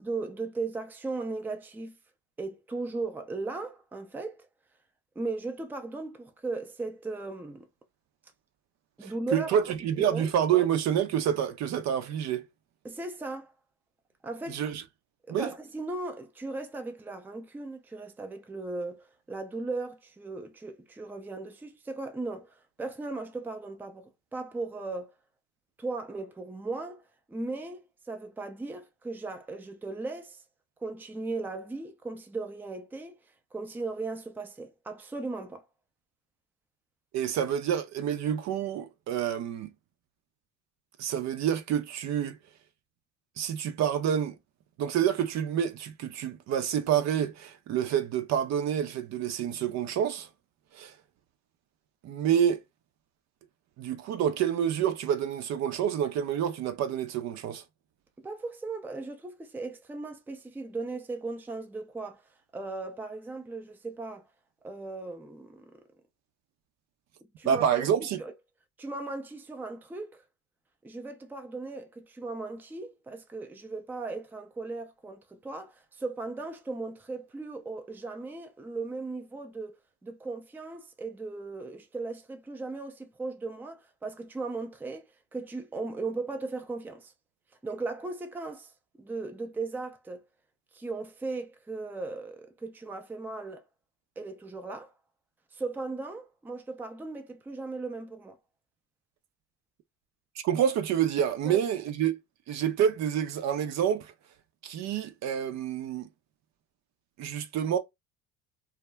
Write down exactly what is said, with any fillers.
de, de tes actions négatives est toujours là, en fait, mais je te pardonne pour que cette euh, Que douleur, toi, tu te libères du fardeau émotionnel que ça t'a que ça t'a infligé. c'est ça. En fait, Je, je- parce que Oui, sinon, tu restes avec la rancune, tu restes avec le, la douleur, tu, tu, tu reviens dessus. Tu sais quoi? Non. Personnellement, je te pardonne pas pour, pas pour euh, toi, mais pour moi. Mais ça veut pas dire que j'a- je te laisse continuer la vie comme si de rien était, comme si de rien se passait. Absolument pas. et ça veut dire, mais du coup, euh, ça veut dire que tu, si tu pardonnes, donc ça veut dire que tu mets, tu- que tu vas séparer le fait de pardonner et le fait de laisser une seconde chance, mais du coup, dans quelle mesure tu vas donner une seconde chance et dans quelle mesure tu n'as pas donné de seconde chance? Pas forcément, pas- je trouve que c'est extrêmement spécifique. Donner une seconde chance de quoi? Euh, par exemple, je sais pas. euh, Tu Bah, m'as par exemple, menti sur, si, tu m'as menti sur un truc, je vais te pardonner que tu m'as menti parce que je ne vais pas être en colère contre toi. Cependant, je te montrerai plus au- jamais le même niveau de, de confiance et de, je te laisserai plus jamais aussi proche de moi parce que tu m'as montré que tu, on ne peut pas te faire confiance. Donc, la conséquence de, de tes actes qui ont fait que, que tu m'as fait mal, elle est toujours là. Cependant, moi, je te pardonne, mais tu n'es plus jamais le même pour moi. je comprends ce que tu veux dire, Oui. mais j'ai j'ai peut-être des ex- un exemple qui, euh, justement,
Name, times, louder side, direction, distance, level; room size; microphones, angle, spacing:
voice 1, 0.0-2.0 2.4-4.5 5.2-7.7 9.0-9.7 10.0-10.3 12.8-13.5 14.2-14.6 15.3-25.1 25.8-27.0 27.3-30.4 30.8-33.1 33.5-35.6 58.2-62.2 62.5-64.2 64.6-65.8 67.4-68.3 68.8-70.2 70.8-79.8 80.0-87.1 87.6-88.7 89.0-90.2 90.7-93.6 94.2-94.9 95.5-98.4 101.4-101.6, right 3 dB, 5° right, 0.5 m, -37 dB
voice 2, 9.0-12.5 14.5-14.8 15.3-15.5 37.1-39.7 41.0-42.4 43.4-44.4 44.8-50.3 50.7-50.9 52.0-52.6 53.8-57.6 67.4-68.2 100.4-102.2 102.5-104.1 104.6-106.1 107.2-107.8, right 9 dB, 55° right, 0.6 m, -28 dB
2.2 x 2.0 x 3.3 m
supercardioid pair, 80°, 33 cm